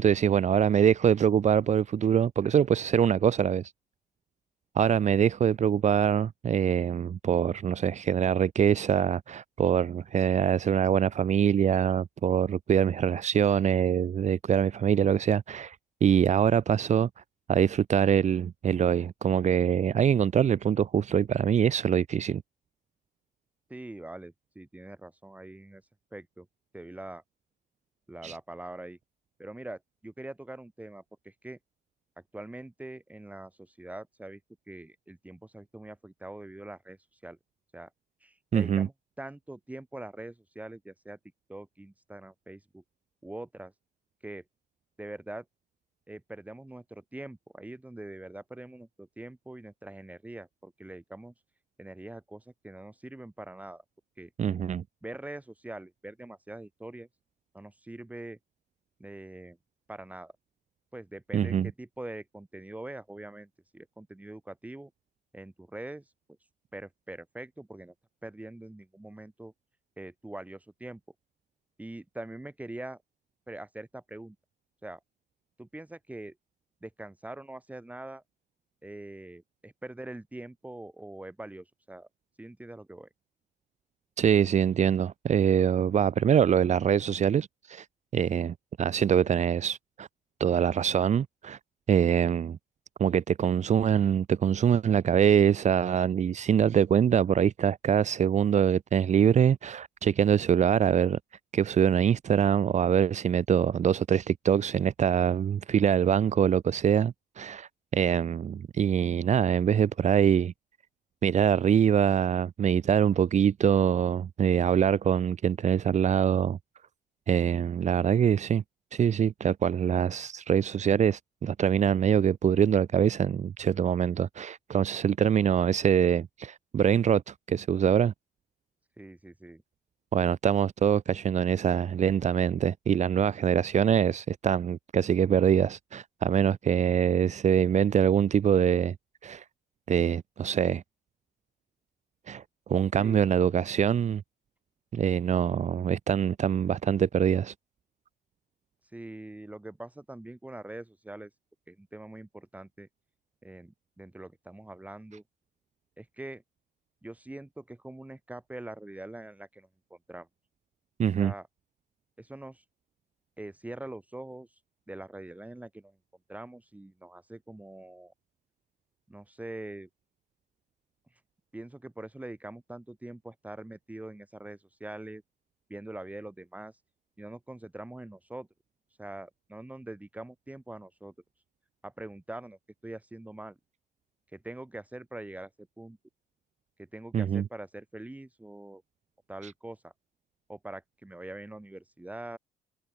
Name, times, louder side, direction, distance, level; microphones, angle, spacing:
voice 1, 0.0-3.7 4.8-17.2 17.5-22.4 28.2-28.4 38.5-38.9 54.4-54.8 61.3-61.7 84.2-87.9 88.1-90.1 90.4-91.6 91.9-92.6 93.0-101.2 101.5-110.5 111.2-116.6 117.3-118.6 118.9-128.1 130.1-138.9 139.2-139.4 139.9-140.8 142.3-142.4 142.7-144.2 144.9-147.5 161.0-161.3 187.1-187.4, right 8 dB, 45° right, 1.9 m, -24 dB
voice 2, 23.7-25.8 26.1-26.5 26.7-27.2 28.1-29.0 29.4-31.6 32.3-34.4 34.7-37.4 37.7-37.9 38.2-41.2 41.5-42.8 43.2-43.7 44.2-44.4 45.0-45.4 46.1-51.3 51.8-53.8 54.2-54.3 55.0-57.1 57.5-58.4 59.0-59.6 59.9-60.3 60.9-64.9 65.3-66.0 66.7-67.9 68.2-69.5 70.0-71.0 71.8-73.0 73.5-74.4 74.8-75.0 75.6-76.4 76.8-78.2 78.8-82.1 82.4-83.1 129.0-129.6 143.0-143.3 148.9-151.3 151.7-152.9 153.4-155.2 156.0-156.4 157.0-160.3 161.2-161.5 162.2-162.6 163.4-164.5 164.9-166.0 166.3-168.1 169.1-169.9 171.5-175.2 175.7-176.7 177.2-178.5 179.0-181.1 181.8-183.6 184.3-186.0 186.8-188.8 189.3-189.9 190.5-192.4, right 1 dB, 10° right, 4.7 m, -43 dB
cardioid pair, 110°, 17 cm